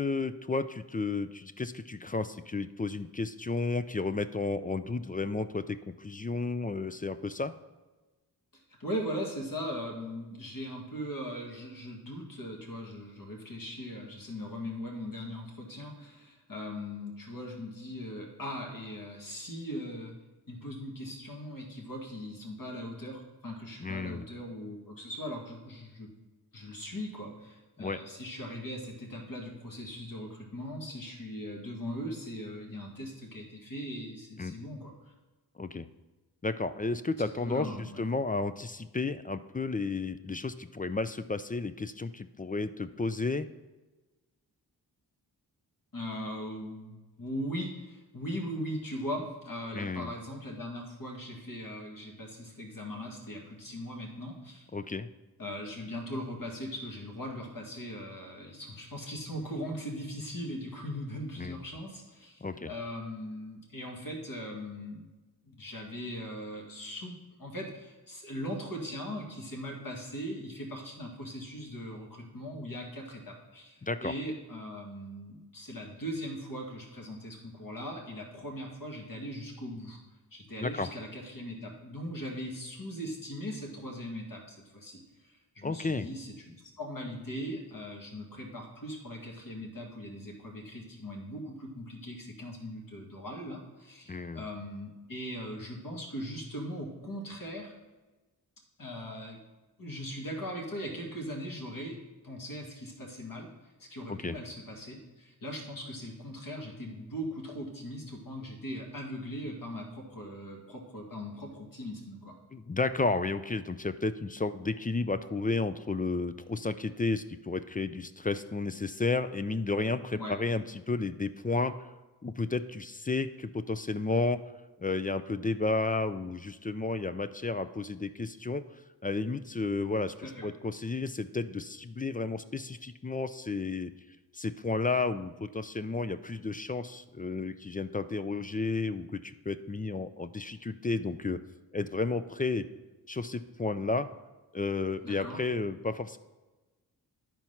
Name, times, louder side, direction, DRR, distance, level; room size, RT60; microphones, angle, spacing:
voice 1, 0.0-7.5 23.8-24.3 27.8-28.0 34.4-34.5 35.6-35.9 36.4-37.7 38.0-43.5 49.7-50.1 54.7-55.1 61.4-61.6 62.4-62.7 73.8-74.1 80.6-80.9 85.6-86.1 94.1-94.4 104.1-104.3 112.5-121.7 122.2-124.4 124.8-128.6 129.0-133.9 134.3-141.4 141.7-142.7 143.1-144.1 144.5-146.2, left 3 dB, 20° left, 11 dB, 0.3 m, -32 dB
voice 2, 8.8-20.1 20.5-26.1 26.5-34.9 37.4-38.0 45.9-54.7 55.4-65.1 65.4-80.0 80.3-97.7 98.8-99.4 99.8-102.0 102.2-103.5 103.8-112.3 120.1-120.3 130.2-130.5 145.0-145.4, equal, 55° left, 0 dB, 2.1 m, -40 dB
11.0 x 4.5 x 5.7 m, 1.2 s
wide cardioid pair, 60°, 40 cm